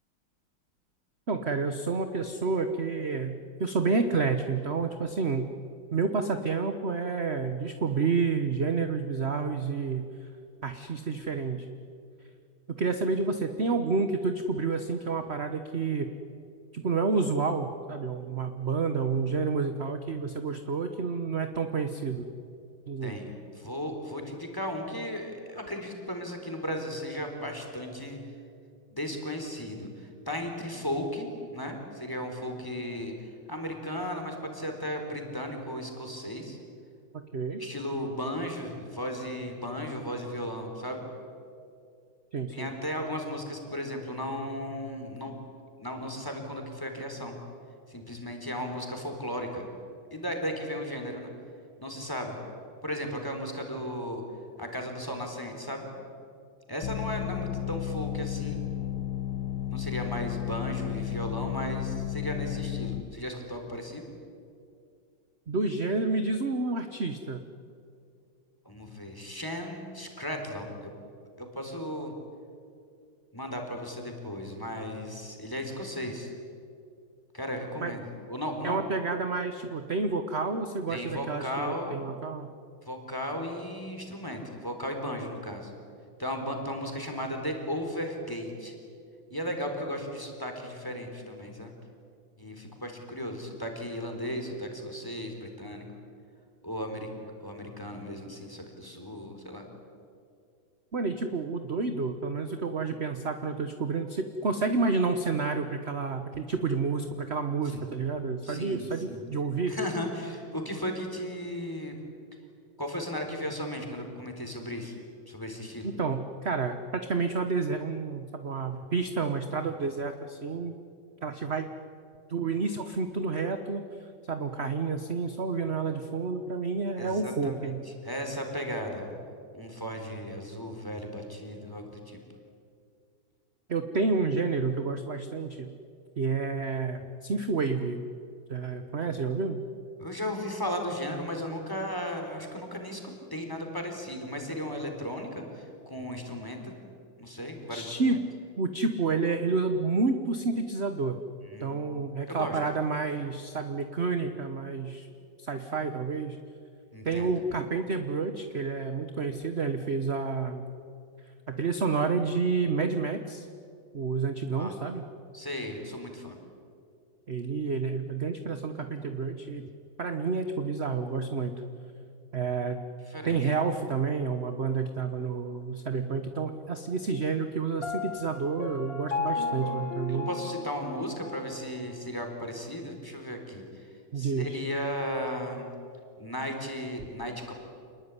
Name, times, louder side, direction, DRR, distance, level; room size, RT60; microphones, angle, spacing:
voice 1, 1.3-5.5 5.9-10.1 10.6-11.7 12.7-16.1 16.7-22.3 22.9-23.2 37.3-37.6 42.3-42.7 65.5-67.4 77.8-77.9 78.6-82.5 100.9-109.8 115.8-120.7 121.2-121.7 122.3-123.8 124.3-127.8 133.7-135.8 136.2-138.0 138.5-139.6 147.7-148.2 148.6-155.1 155.4-156.4 157.0-160.7 161.5-163.5 163.9-165.0 167.3-169.6 170.0-171.5 172.3-172.8 173.2-180.3 184.1-184.6, right 4 dB, 40° right, 7 dB, 1.2 m, -29 dB
voice 2, 23.0-28.2 28.9-31.3 31.5-36.6 37.6-41.0 42.5-45.3 45.8-47.3 47.9-49.7 50.1-51.3 51.8-52.4 52.8-54.2 54.6-55.9 56.7-58.6 59.7-64.1 68.6-70.9 71.4-72.1 73.3-76.3 77.3-78.8 80.9-82.0 82.8-85.7 86.2-88.7 89.3-91.7 92.4-95.9 96.6-97.1 97.4-99.7 107.6-107.9 108.4-109.2 109.7-112.0 112.8-115.0 115.3-115.9 127.0-129.1 129.5-132.2 140.0-146.7 147.2-147.9 151.5-151.9 152.3-152.6 156.9-157.3 164.5-164.8 165.3-166.4 173.1-173.4 180.1-185.7 186.2-187.5, equal, 10° left, 3 dB, 4.0 m, -35 dB
sound 1, 56.8-63.0, left 11 dB, 80° left, 1.7 m, -33 dB
Piano, 177.8-181.7, left 4 dB, 30° left, 1.5 m, -34 dB
28.0 x 20.0 x 10.0 m, 2.4 s
omnidirectional pair, 2.2 m